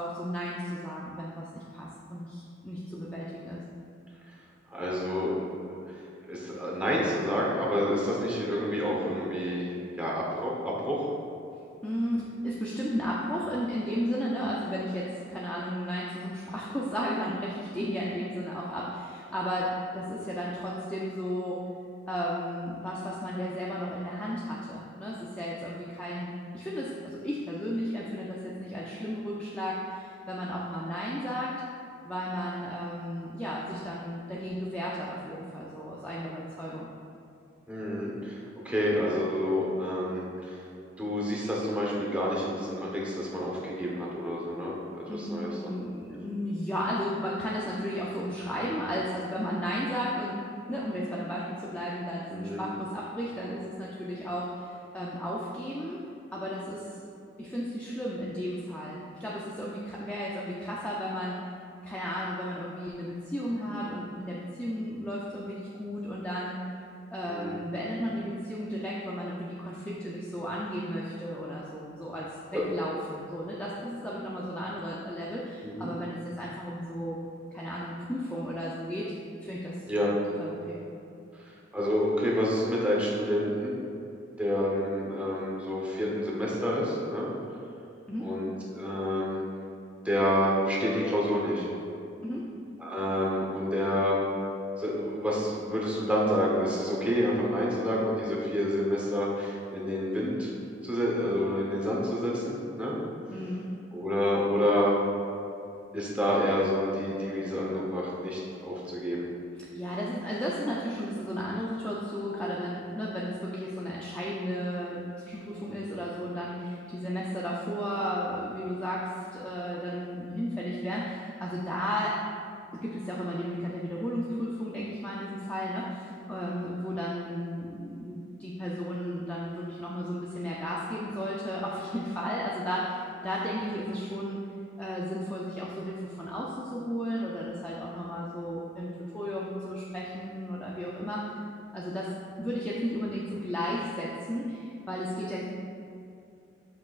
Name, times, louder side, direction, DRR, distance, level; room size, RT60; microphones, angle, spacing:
voice 1, 0.0-3.6 11.8-21.6 22.1-31.6 32.0-36.9 45.1-50.4 50.7-56.0 56.3-57.0 57.4-61.5 61.8-66.6 67.1-77.2 77.5-79.1 79.4-79.8 80.4-80.8 88.1-88.3 92.2-92.5 103.3-103.7 109.7-122.2 122.7-134.4 134.8-141.3 141.7-142.1 142.4-145.5, equal, 10° left, -6 dB, 0.5 m, -34 dB
voice 2, 4.7-5.4 5.9-6.0 6.3-9.7 10.0-11.1 37.7-38.4 38.6-40.6 41.0-45.8 52.3-52.6 67.3-67.6 72.5-72.6 75.6-75.9 79.8-80.1 81.3-83.8 84.4-87.3 88.2-89.5 90.0-91.7 92.8-94.2 94.8-100.5 100.8-102.9 103.9-105.0 105.9-109.3, equal, 5° right, -5 dB, 1.0 m, -29 dB
7.5 x 5.9 x 2.4 m, 2.6 s
head